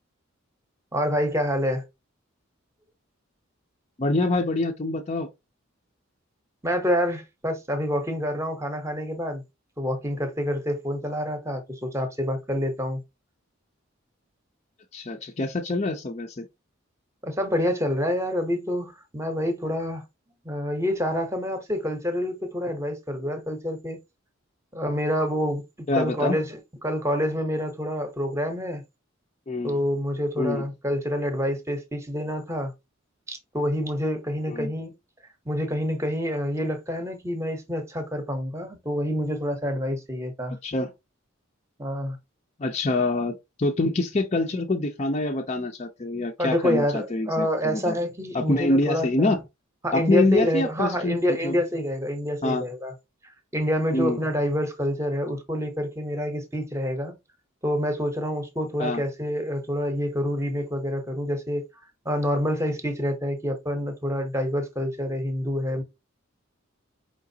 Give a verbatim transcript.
और भाई क्या हाल है। बढ़िया भाई बढ़िया। तुम बताओ। मैं तो यार बस अभी वॉकिंग कर रहा हूँ खाना खाने के बाद। तो वॉकिंग करते करते फोन चला रहा था तो सोचा आपसे बात कर लेता हूँ। अच्छा अच्छा, कैसा चल रहा है सब वैसे? और सब बढ़िया चल रहा है यार अभी तो। मैं वही थोड़ा अ, ये चाह रहा था मैं आपसे कल्चरल पे थोड़ा एडवाइस कर दूं यार कल्चर पे। अ, मेरा वो क्या कल बताओ। कॉलेज कल कॉलेज में मेरा थोड़ा प्रोग्राम है। हम्म। तो मुझे थोड़ा हम्म। कल्चरल एडवाइस पे स्पीच देना था। तो वही मुझे कहीं ना हम्म। कहीं मुझे कहीं ना कहीं अ, ये लगता है ना कि मैं इसमें अच्छा कर पाऊंगा। तो वही मुझे थोड़ा सा एडवाइस चाहिए था। अच्छा हाँ। अच्छा। तो तुम किसके कल्चर को दिखाना या बताना चाहते हो, या और क्या देखो करना यार चाहते हो अ, एग्जैक्टली, ऐसा मतलब? है कि अपने मुझे ना इंडिया थोड़ा से ही सा। ना? हाँ अपने इंडिया से ही इंडिया से या रहेगा, हाँ हाँ, वेस्टर्न इंडिया इंडिया मतलब? से ही रहेगा, इंडिया से ही हाँ। रहेगा। इंडिया में जो अपना हम्म। डाइवर्स कल्चर है उसको लेकर के मेरा एक स्पीच रहेगा। तो मैं सोच रहा हूँ उसको थोड़ा हाँ। कैसे अ, थोड़ा ये करूँ, रीमेक वगैरह करूँ। जैसे नॉर्मल सा स्पीच रहता है कि अपन थोड़ा डाइवर्स कल्चर है, हिंदू है,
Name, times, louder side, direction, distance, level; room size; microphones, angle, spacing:
voice 1, 0.9-1.8 6.6-9.4 9.8-13.0 17.2-20.0 20.4-24.0 24.7-25.6 26.0-28.8 29.6-32.7 33.3-34.9 35.5-40.6 41.8-42.2 46.4-49.4 49.8-52.9 53.2-57.2 57.6-61.6 62.0-65.8, equal, 15° right, 0.8 m, -27 dB
voice 2, 4.0-5.3 14.9-16.5 25.9-26.4 29.5-29.8 30.4-30.6 34.5-34.7 40.6-40.9 42.6-48.0 48.3-49.4 49.9-51.6 52.4-52.6 53.9-54.2 58.8-59.0, left 2 dB, 30° left, 0.5 m, -25 dB
4.8 x 3.2 x 2.7 m
head